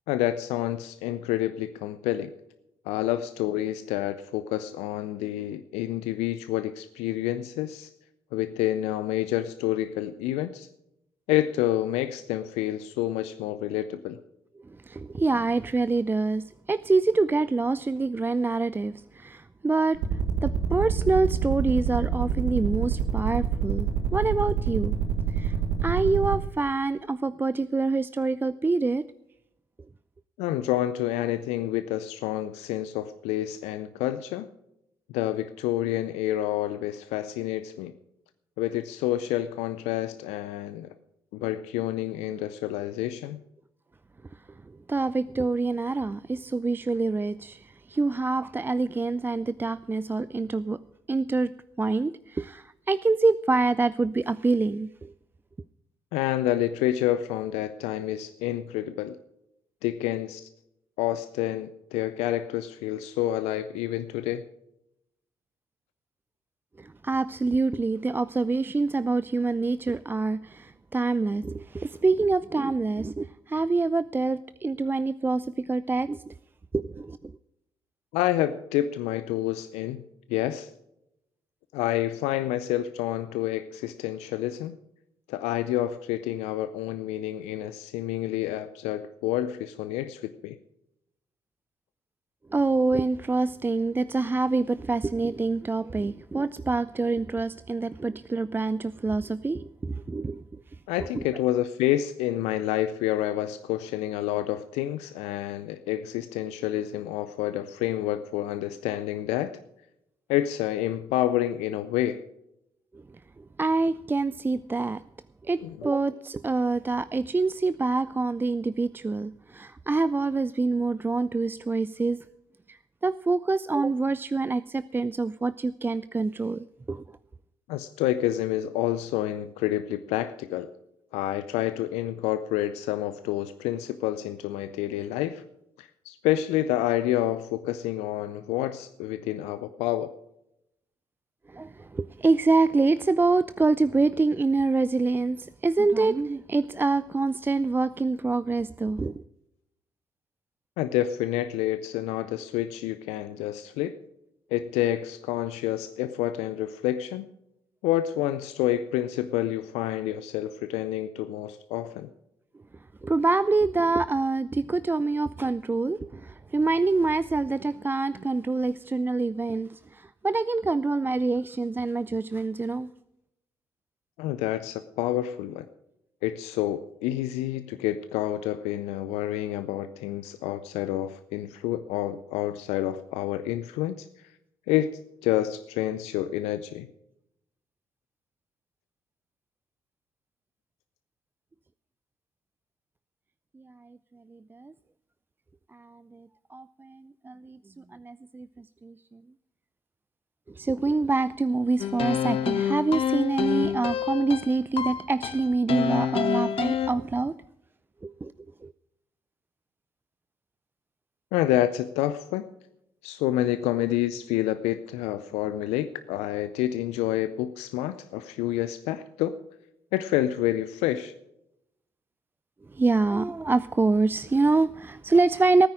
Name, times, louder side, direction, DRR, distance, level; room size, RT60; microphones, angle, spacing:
voice 1, 0.1-2.3 2.9-7.9 8.3-10.7 11.3-14.2 30.4-34.5 35.1-37.9 38.6-40.9 41.3-43.4 56.1-59.2 59.8-60.5 61.0-64.4 78.1-80.0 80.3-80.7 81.7-84.8 85.3-90.6 100.9-109.6 110.3-112.2 115.6-115.8 127.7-130.7 131.1-135.4 135.8-140.1 150.8-154.0 154.5-157.3 157.8-162.1 174.2-175.7 176.2-184.3 184.7-186.9 211.3-212.5 213.0-219.4 219.9-221.1, left 13 dB, 70° left, 12 dB, 0.5 m, -28 dB
voice 2, 14.6-20.0 20.4-25.0 25.3-25.6 25.8-29.1 44.9-50.8 51.1-51.5 51.8-55.1 66.8-76.3 76.7-77.3 92.5-100.6 101.1-101.2 112.9-113.0 113.4-115.0 115.4-122.3 122.7-127.0 141.5-149.2 163.0-172.9 193.5-194.0 194.3-194.7 195.7-199.2 200.5-207.3 208.0-208.3 208.6-208.7 222.7-225.7, right 3 dB, 20° right, 17 dB, 0.4 m, -26 dB
sound 1, 19.9-26.4, right 9 dB, 75° right, 1.4 m, -25 dB
sound 2, 201.8-206.9, left 9 dB, 55° left, 0.9 m, -27 dB
17.0 x 9.6 x 4.9 m, 0.83 s
hypercardioid pair, 45°, 11 cm